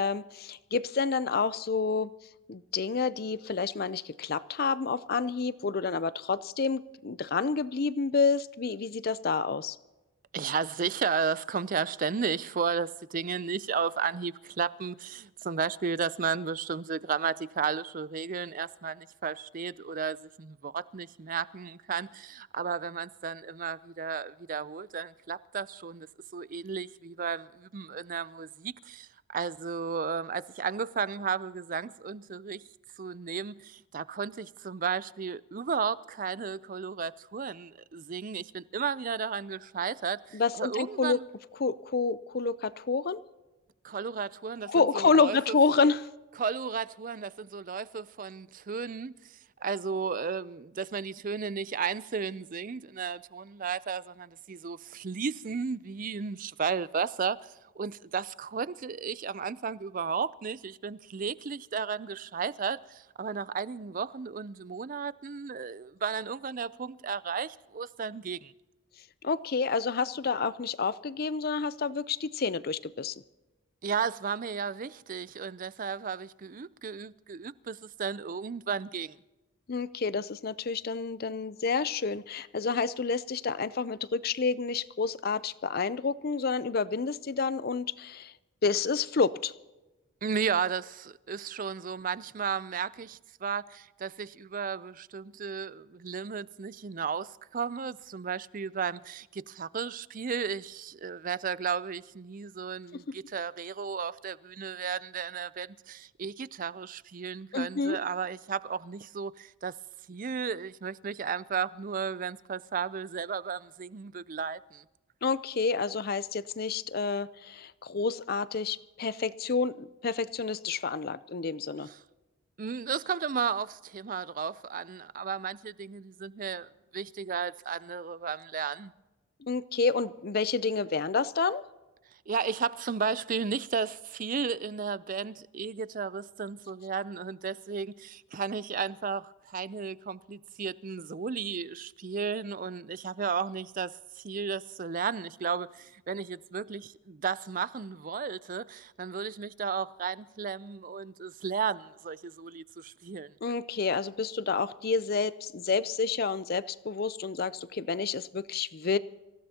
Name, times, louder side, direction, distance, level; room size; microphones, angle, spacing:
voice 1, 0.0-2.1 2.5-9.8 40.3-41.2 41.6-43.2 44.7-46.1 69.2-73.2 79.7-88.3 88.6-89.5 107.5-108.0 115.2-121.9 129.4-131.6 153.4-159.0, left 4 dB, 45° left, 0.5 m, -29 dB
voice 2, 10.3-26.1 26.3-32.6 33.0-41.2 43.8-45.4 46.4-49.1 49.6-68.5 73.8-79.2 90.2-109.8 110.1-114.8 121.9-122.0 122.6-128.9 132.3-153.3, right 6 dB, 40° right, 0.4 m, -34 dB
26.5 x 16.5 x 2.9 m
head